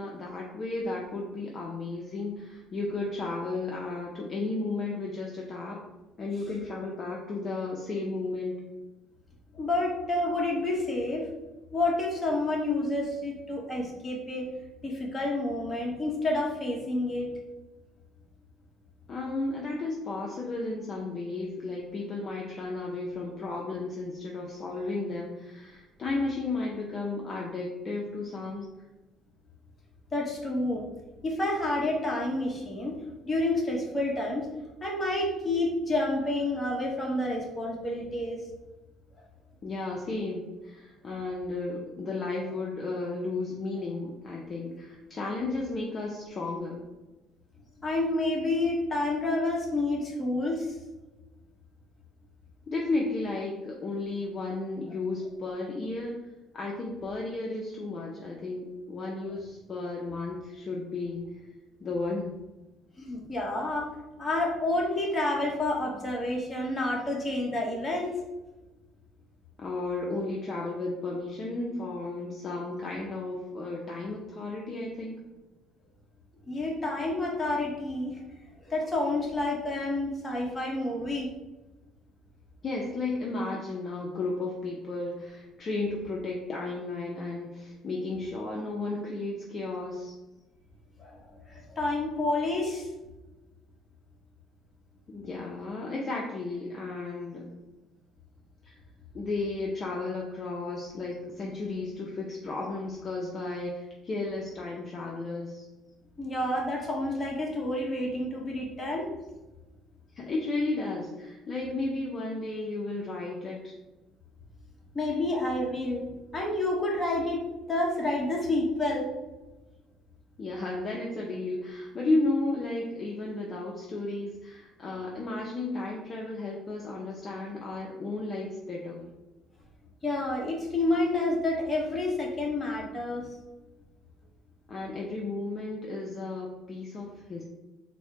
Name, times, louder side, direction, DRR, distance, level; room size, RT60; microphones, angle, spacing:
voice 1, 0.0-5.8 6.2-8.6 19.1-28.7 39.6-46.8 52.7-56.2 56.5-61.4 61.8-62.3 69.6-75.2 82.6-90.1 95.1-97.5 98.6-98.8 99.1-105.7 110.1-113.7 120.4-129.1 134.7-137.4, left 2 dB, 35° left, -2 dB, 0.6 m, -33 dB
voice 2, 9.5-11.3 11.7-14.5 14.8-17.3 30.1-30.8 31.2-33.0 33.2-34.5 34.8-38.4 47.8-50.7 63.0-63.9 64.2-68.1 76.5-78.2 78.6-81.3 91.0-92.9 106.2-109.1 114.9-117.4 117.7-119.1 130.0-133.3, left 2 dB, 20° left, -1 dB, 1.2 m, -29 dB
4.2 x 2.1 x 4.5 m, 1.1 s
cardioid pair, 105°, 0 cm